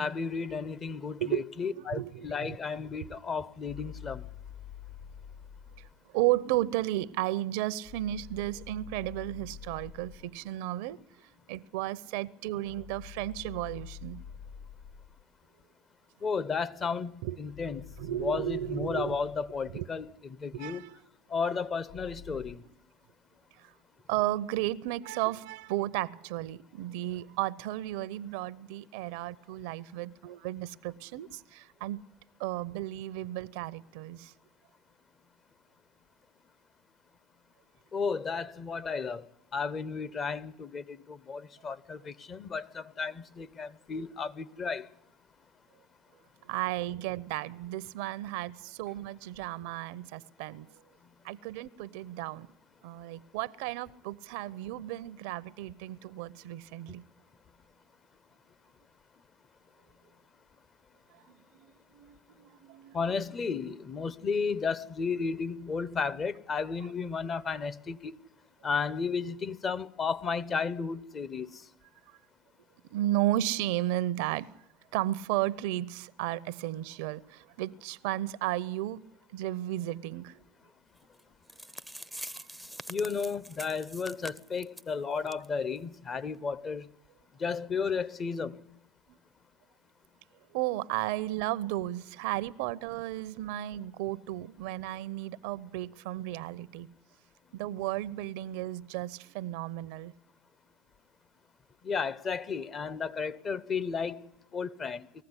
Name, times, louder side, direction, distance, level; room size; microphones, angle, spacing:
voice 1, 0.0-4.3 16.2-17.8 18.2-20.1 20.4-20.9 21.3-22.6 37.9-39.2 39.5-44.9 62.9-68.2 68.6-71.6 82.9-86.9 87.4-88.6 101.8-104.2 104.5-105.1, left 5 dB, 30° left, 1.0 m, -33 dB
voice 2, 1.7-2.6 5.8-14.2 17.2-17.4 18.0-19.2 19.7-19.9 20.5-21.0 23.6-23.7 24.1-32.0 32.4-34.3 46.4-50.7 51.2-52.5 52.8-57.0 61.3-63.0 72.1-72.2 72.9-74.5 74.9-80.4 82.3-82.5 89.1-89.2 90.5-96.9 97.5-100.1, right 15 dB, 75° right, 0.7 m, -34 dB
sound 1, 3.7-6.0 7.8-10.4 12.7-15.2 17.5-20.1 21.9-22.6, left 8 dB, 50° left, 2.0 m, -47 dB
Crusing Tin Foil, 81.2-81.3 81.5-84.9 85.3-85.5 85.8-85.9 86.3-86.4, right 1 dB, ahead, 0.7 m, -44 dB
20.0 x 14.5 x 9.8 m
supercardioid pair, 100°, 0 cm